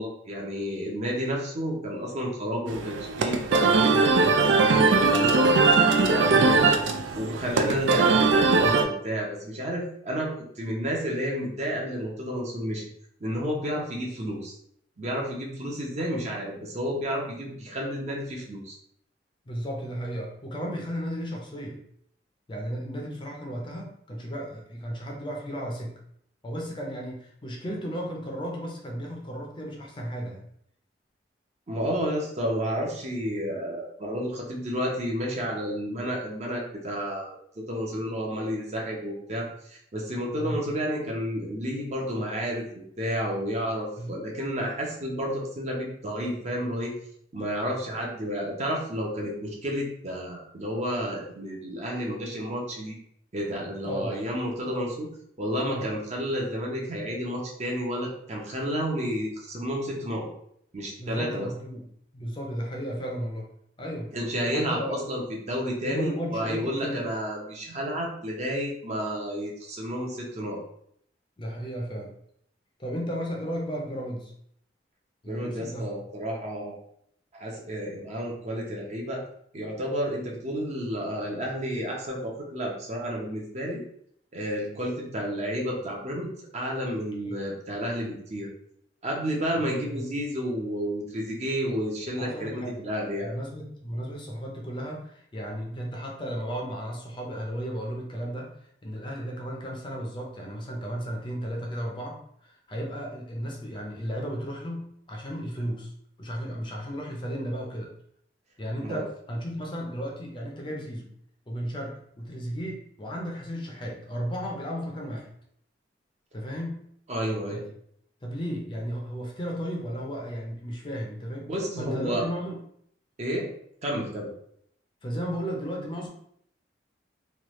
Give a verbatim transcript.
يعني النادي نفسه كان أصلًا خراب وما كانش في وخلّاني أرجع للكورة وبتاع، بس مش عارف أنا كنت من الناس اللي هي متضايقة إن مرتضى منصور مشي، لإن هو بيعرف يجيب فلوس، بيعرف يجيب فلوس إزاي مش عارف، بس هو بيعرف يجيب يخلّي النادي فيه فلوس. بالضبط دي حقيقة، وكمان بيخلّي النادي ليه شخصية، يعني الن النادي بصراحة كان وقتها ما كانش بيع ما كانش حد بيعرف ييجي له على سِكّة، هو بس كان يعني مشكلته إن هو كان قراراته بس كان بياخد قرارات كده مش أحسن حاجة يعني. ما آه يا اسطى ما أعرفش مروان الخطيب دلوقتي ماشي على المن المنهج بتاع مرتضى منصور اللي هو عمّال ينسحب وبتاع، بس مرتضى إمم. منصور يعني كان ليه برضه معارف وبتاع ويعرف، أيوه. لكن حاسس برضه حسين لبيب ضعيف فاهم اللي هو إيه، ما يعرفش يعدّي بقى تعرف لو كانت مشكلة آه، اللي هو إن الأهلي ما جاش الماتش دي كانت ع لو آه. أيام مرتضى منصور والله ما كان خلّى الزمالك هيعيد الماتش تاني ولا كان خلّاهم يتخصم لهم ست نقط مش بالضبط تلاتة كان بس. ممكن بالضبط دي حقيقة فعلًا والله. أيوه. كانش حتى هيلعب أصلًا في الدوري يوم تاني، الماتش يكتب وهيقول لك فيه. أنا مش هالعب لغاية ما يتخصم لهم الست نقط. ده حقيقة فعلًا. طب أنت مثلًا إيه رأيك بقى في بيراميدز لمّا بيراميدز يا كسب الأهلي؟ اسطى بصراحة حاس آآ معاهم quality لعيبة، يعتبر أنت بتقول آآ الأهلي أحسن في أفريقيا، لأ بصراحة أنا بالنسبة لي آآ الquality بتاع اللعيبة بتاع بيراميدز أعلى من آه، بتاع الأهلي بكتير، قبل بقى ما يجيبوا إمم. زيزو وتريزيجيه والشلة عايز أقول لك الكريمة دي في حاجة، الأهلي يعني. بمناسبة بمناسبة الصفقات دي كلّها، يعني بجد حتى لمّا باقعد مع ناس صحابي أهلاوية باقول لهم الكلام ده، إن الأهلي ده كمان كام سنة بالضبط، يعني مثلًا كمان سنتين تلاتة كده أربعة هيبقى ال الناس ب يعني اللعيبة بتروح له عشان الفلوس، مش عشان مش عشان يروح لفالنة بقى وكده. يعني أنت ما هنشوف مثلًا دلوقتي يعني أنت جايب زيزو وبن شرقي وتريزيجيه وعندك حسين الشحات، أربعة بيلعبوا في مكان واحد، أنت فاهم؟ أيوه، أيوه. يعني طب ليه؟ يعني ه هو افترا طيب والّا هو يعني مش فاهم، أنت فاهم؟ بُص فأنت دلوقتي هو معظم إيه؟ كمّل، كمّل. فزي ما باقول لك دلوقتي معظم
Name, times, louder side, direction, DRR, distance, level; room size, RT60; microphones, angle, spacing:
voice 1, 0.0-5.4 6.1-6.8 7.1-10.3 10.6-12.9 13.2-14.5 15.0-18.8 31.7-42.6 43.0-46.9 47.3-53.0 53.3-55.1 55.4-60.3 60.7-61.5 64.1-70.6 75.2-76.8 77.3-79.2 79.5-83.8 84.3-88.5 89.0-93.3 108.8-109.0 117.1-117.6 121.5-122.2 123.2-123.5 123.8-124.3, equal, 35° right, -1 dB, 0.7 m, -31 dB
sound 1, 2.7-8.8, right 4 dB, 75° right, 0.4 m, -21 dB
voice 2, 6.2-6.7 19.5-21.8 22.5-25.9 26.4-30.4 40.4-40.6 44.0-44.3 53.8-54.3 55.7-55.9 61.0-61.8 62.1-63.5 63.8-64.1 64.5-65.0 65.8-67.1 71.4-72.1 72.8-74.3 75.2-75.9 87.2-87.4 89.6-90.0 92.1-92.9 93.2-98.5 98.8-105.9 106.2-107.9 108.6-111.1 111.5-115.3 116.3-116.9 117.5-117.6 118.2-121.5 121.8-122.6 125.0-126.1, equal, 25° left, 0 dB, 0.5 m, -34 dB
3.1 x 2.3 x 3.0 m, 0.69 s
head